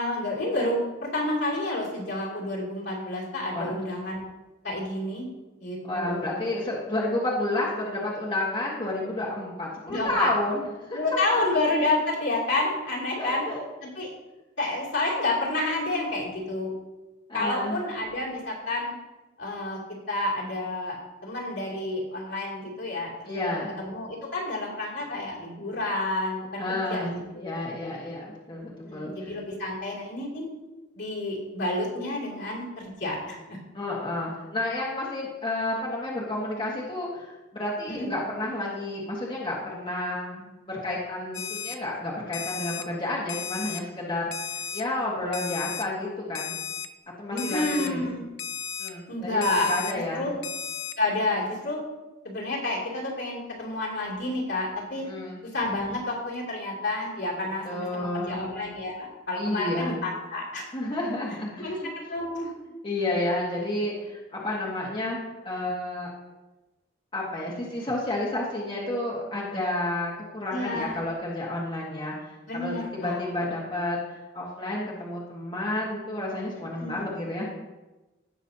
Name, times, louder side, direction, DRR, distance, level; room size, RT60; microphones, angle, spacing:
voice 1, 0.0-4.2 4.6-5.3 5.6-6.2 9.9-10.3 10.9-13.4 14.0-14.1 14.6-16.7 17.3-18.9 19.4-19.8 20.1-23.3 23.8-27.4 28.8-30.5 30.9-33.6 37.9-38.1 47.3-48.2 49.1-49.7 50.1-50.4 51.0-51.8 52.2-55.0 55.5-60.7 61.6-61.8 62.1-62.5 70.5-71.1 72.5-73.2 76.8-77.0, left 2 dB, 65° left, -4 dB, 2.9 m, -29 dB
voice 2, 5.8-11.0 11.3-11.4 13.2-13.6 17.3-17.8 23.2-23.7 26.6-29.4 33.7-46.6 47.2-48.1 48.8-50.3 55.0-55.4 57.6-58.5 59.4-60.0 60.7-61.9 62.8-66.1 67.1-72.2 72.5-77.5, left 1 dB, 25° left, -5 dB, 1.5 m, -31 dB
Alarm, 41.3-41.8 42.3-42.8 43.3-43.8 44.3-44.8 45.3-45.8 46.3-46.9 47.4-47.9 48.4-48.9 49.4-49.9 50.4-50.9, left 8 dB, 80° left, 0.5 m, -34 dB
17.0 x 6.2 x 2.8 m, 1.1 s
head